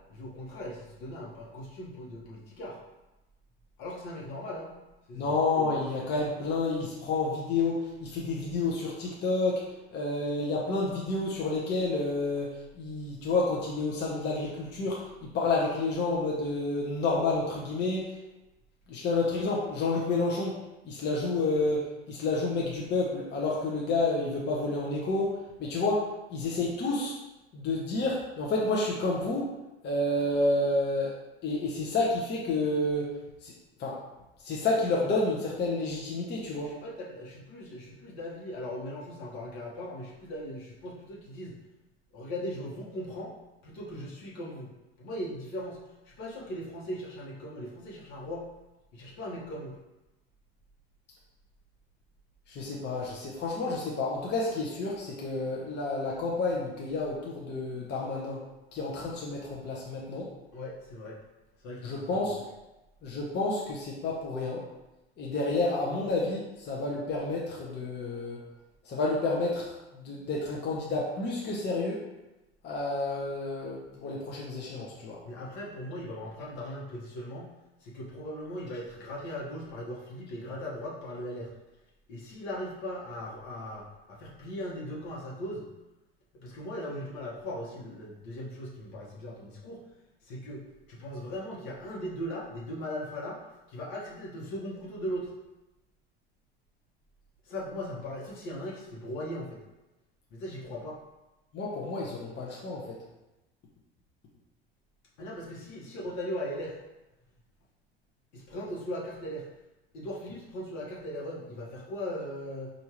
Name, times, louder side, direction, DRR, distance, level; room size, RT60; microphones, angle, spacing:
voice 1, 0.1-2.8 3.8-4.7 5.1-5.2 36.6-41.6 42.1-43.3 43.6-44.7 45.0-48.5 48.9-49.8 60.5-61.2 61.6-62.3 75.2-77.5 77.8-81.5 82.1-85.6 86.3-89.8 90.2-90.6 90.9-93.4 93.7-95.3 97.4-99.6 100.3-101.0 105.2-106.8 108.3-109.5 109.9-112.7, equal, 60° left, -4 dB, 1.2 m, -38 dB
voice 2, 5.1-18.1 18.9-20.6 20.8-27.2 27.5-29.6 29.8-31.2 31.4-33.5 33.8-34.0 34.4-36.8 52.5-58.4 58.7-60.3 61.8-62.4 63.0-64.6 65.2-68.4 68.8-72.0 72.6-75.2 101.5-102.9, left 3 dB, 35° left, -4 dB, 0.8 m, -30 dB
4.5 x 2.7 x 3.0 m, 1.0 s
hypercardioid pair, 75°, 30 cm